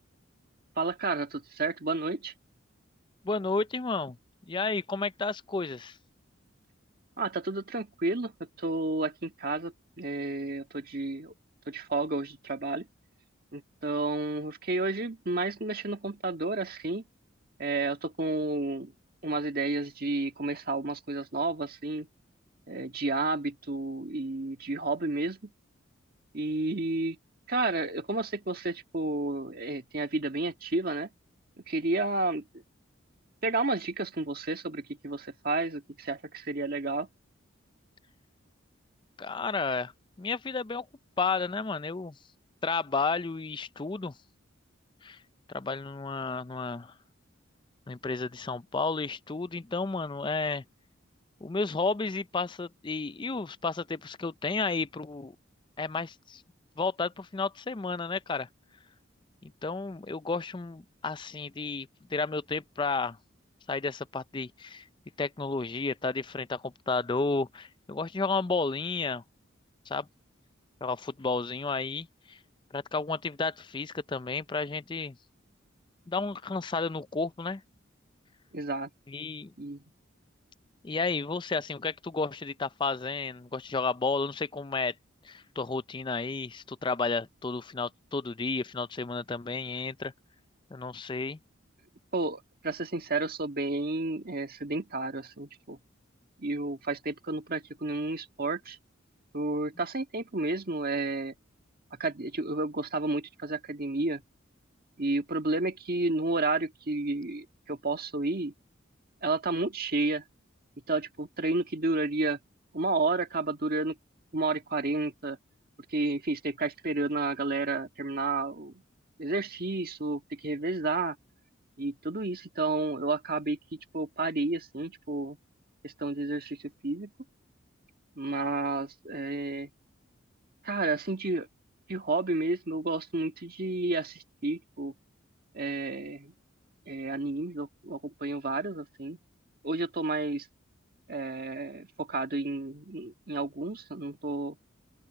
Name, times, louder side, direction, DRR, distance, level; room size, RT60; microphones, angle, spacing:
voice 1, 0.8-2.3 7.2-8.3 8.6-11.3 11.7-12.9 13.5-17.0 17.6-18.9 19.2-22.1 22.7-25.5 26.3-27.2 27.5-31.1 31.7-32.4 33.4-37.1 78.5-78.9 79.6-79.8 92.1-95.8 96.4-98.8 99.3-101.3 102.0-104.2 105.0-108.5 109.2-110.2 110.9-112.4 112.7-114.0 114.3-115.4 115.9-118.7 119.2-121.2 121.8-125.4 125.8-126.6 126.8-127.1 128.2-129.7 130.6-131.5 131.9-134.9 135.5-136.3 136.9-139.2 139.6-140.5 141.1-144.6, right 2 dB, 45° right, 1.8 m, -31 dB
voice 2, 3.2-4.2 4.5-6.0 39.2-39.9 40.2-40.9 41.2-42.2 42.6-44.1 45.0-45.2 45.5-46.9 47.9-50.6 51.4-55.4 55.8-56.4 56.8-58.5 59.4-63.2 63.7-64.9 65.2-69.2 69.9-70.1 70.8-72.4 72.7-75.2 76.1-77.6 79.1-79.5 80.8-84.9 85.2-90.1 90.7-91.4, left 4 dB, 25° left, 0.4 m, -32 dB
open air
head